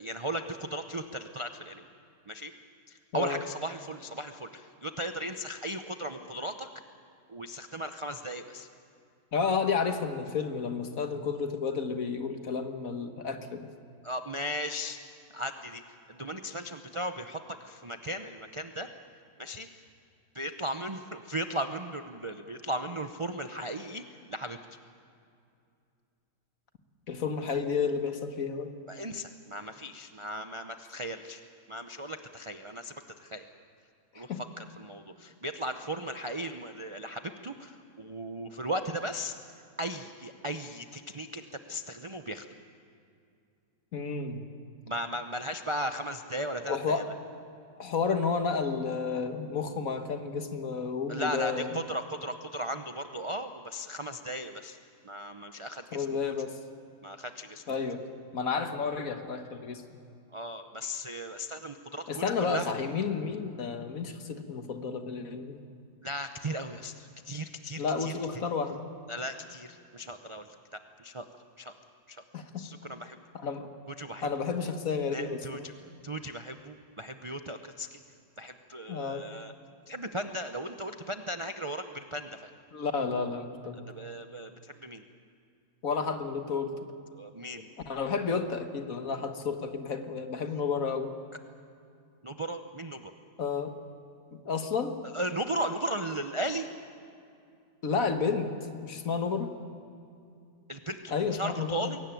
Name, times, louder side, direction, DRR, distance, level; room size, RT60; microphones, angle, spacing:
voice 1, 0.0-1.8 2.3-2.5 2.9-6.7 7.3-8.7 14.0-15.0 15.3-18.9 19.4-19.7 20.3-24.0 24.3-24.6 28.9-31.4 31.7-32.9 33.2-33.5 34.1-39.3 39.8-42.4 44.9-47.0 51.1-54.8 55.0-56.3 57.0-57.7 60.3-62.7 66.0-68.4 69.1-71.2 71.6-71.7 72.1-72.2 72.6-73.2 73.9-74.3 75.1-75.7 76.0-78.0 78.4-79.5 79.9-82.5 83.7-85.0 87.1-87.7 92.2-93.1 95.1-96.7 100.7-102.0, right 1 dB, 45° right, 6 dB, 0.4 m, -36 dB
voice 2, 9.3-13.7 27.1-28.7 34.1-34.4 43.9-44.4 46.6-47.1 47.8-51.8 55.9-56.5 57.7-58.1 58.3-59.8 62.1-65.6 67.8-68.9 72.3-72.7 73.3-73.7 74.2-75.7 78.9-79.2 82.7-83.8 85.8-86.9 87.9-91.1 93.4-93.7 94.3-95.0 97.8-98.5 98.8-99.5 101.1-102.0, left 5 dB, 55° left, 7 dB, 1.7 m, -31 dB
22.0 x 17.5 x 9.1 m, 2.4 s
omnidirectional pair, 1.8 m